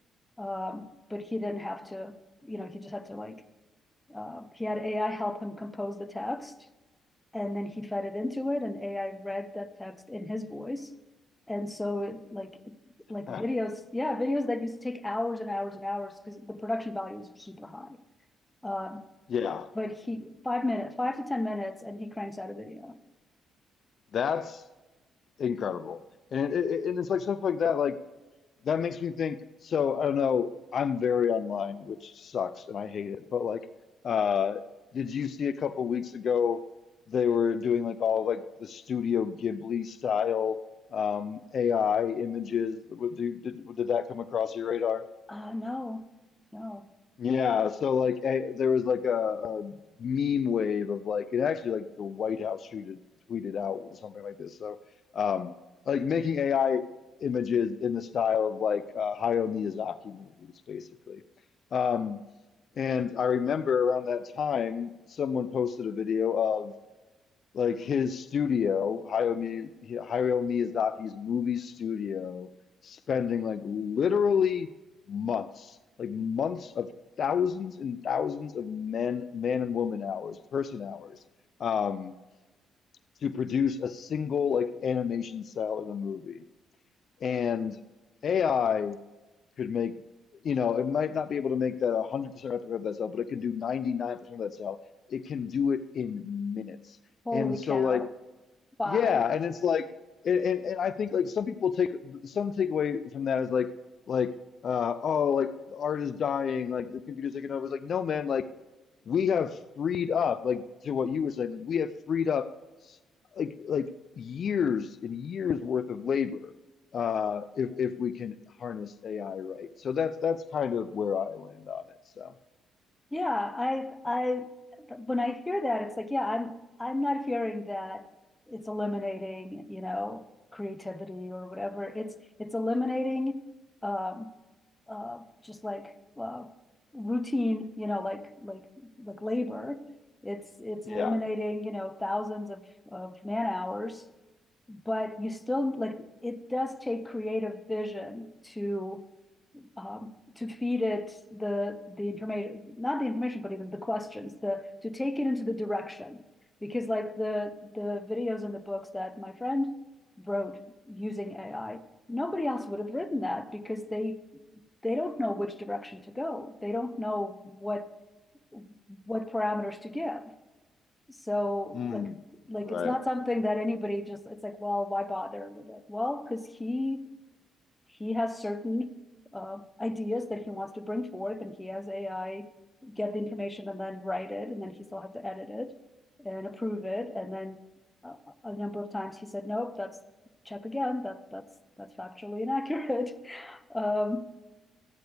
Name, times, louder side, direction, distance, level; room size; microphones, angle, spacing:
voice 1, 0.4-3.4 4.1-6.5 7.3-10.9 11.5-12.7 13.1-18.0 18.6-19.1 19.7-23.0 45.3-46.1 46.5-46.9 97.2-98.1 98.8-99.2 123.1-128.1 128.5-130.3 130.5-133.5 133.8-134.3 134.9-136.5 136.9-139.9 140.2-144.0 144.7-149.1 149.5-156.2 156.6-159.9 160.2-164.2 164.8-167.9 168.5-170.3 171.2-172.1 172.5-177.2 178.0-179.0 179.3-182.5 182.8-185.8 186.2-187.6 188.0-188.2 188.4-190.0 190.5-191.5 191.8-194.3, left 1 dB, 10° left, 0.8 m, -33 dB
voice 2, 19.3-19.7 24.1-24.6 25.4-26.0 26.3-28.0 28.6-29.4 29.6-33.6 34.0-34.6 34.9-36.6 37.1-40.6 40.9-45.0 47.2-53.0 53.3-54.8 55.1-55.5 55.9-56.9 57.2-61.2 61.7-62.2 62.8-66.7 67.5-72.5 72.8-74.7 75.1-76.9 77.2-81.2 81.6-82.1 83.2-86.4 87.2-87.8 88.2-89.0 89.6-89.9 90.4-94.8 95.1-97.0 97.3-98.1 98.9-99.9 100.2-103.7 104.1-104.3 104.6-108.5 109.1-112.5 112.8-113.0 113.3-116.5 116.9-121.8 122.2-122.3 140.9-141.2 171.7-172.2 172.6-172.9, left 7 dB, 55° left, 0.5 m, -29 dB
13.0 x 9.2 x 3.4 m
cardioid pair, 90°, 0 cm